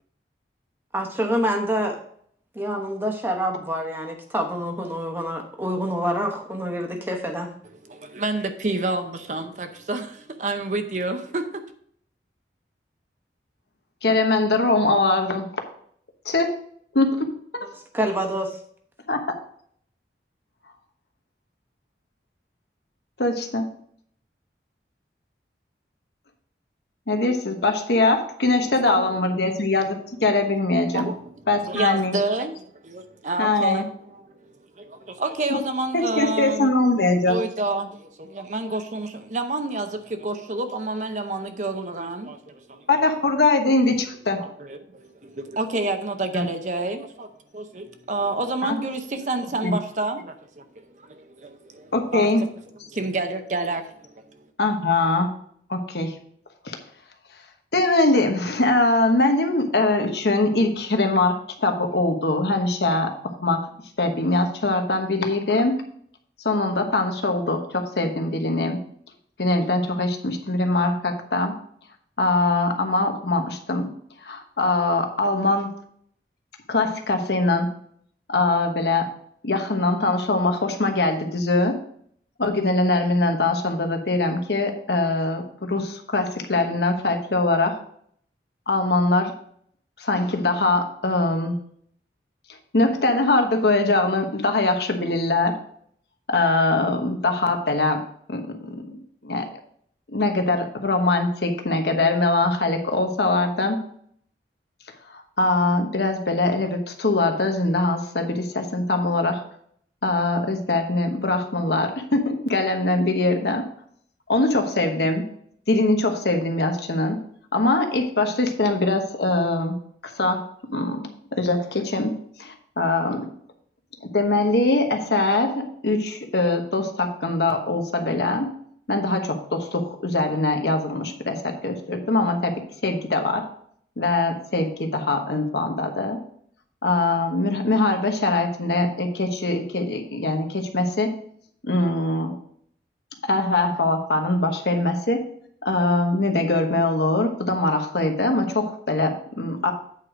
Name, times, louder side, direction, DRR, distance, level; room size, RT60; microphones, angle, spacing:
voice 1, 0.9-2.0 2.5-7.5 17.9-18.6, equal, 10° right, 3 dB, 1.0 m, -26 dB
voice 2, 7.9-11.7 28.6-29.3 30.9-31.3 31.7-33.9 34.2-36.9 37.3-42.9 44.4-47.3 47.5-52.3 52.9-54.4, right 2 dB, 40° right, 7 dB, 0.7 m, -29 dB
voice 3, 14.0-15.5 16.2-16.6 16.9-17.3 17.5-17.6 19.1-19.2 23.2-23.6 27.1-31.1 31.5-32.2 33.4-33.8 35.5-35.6 35.9-37.3 42.9-44.4 46.3-46.5 48.6-48.8 49.6-49.7 51.9-52.4 54.6-55.3 55.7-56.2 56.6-56.8 57.7-63.1 63.4-63.7 64.0-65.8 66.4-68.8 69.4-71.5 72.2-73.9 74.2-75.7 76.7-77.7 78.3-79.1 79.4-81.7 82.4-87.8 88.7-89.3 90.0-91.6 92.7-95.5 96.3-98.0 98.3-99.5 100.1-103.8 105.1-109.4 110.0-113.6 114.3-115.2 115.7-117.2 117.5-119.7 120.0-120.4 120.7-122.1 122.4-123.3 124.0-128.5 128.9-132.5 132.8-133.4 134.0-136.2 136.8-141.1 141.6-142.3 143.2-145.2 145.6-149.7, left 2 dB, 70° left, 5 dB, 1.1 m, -22 dB
8.4 x 4.8 x 5.0 m, 0.63 s
head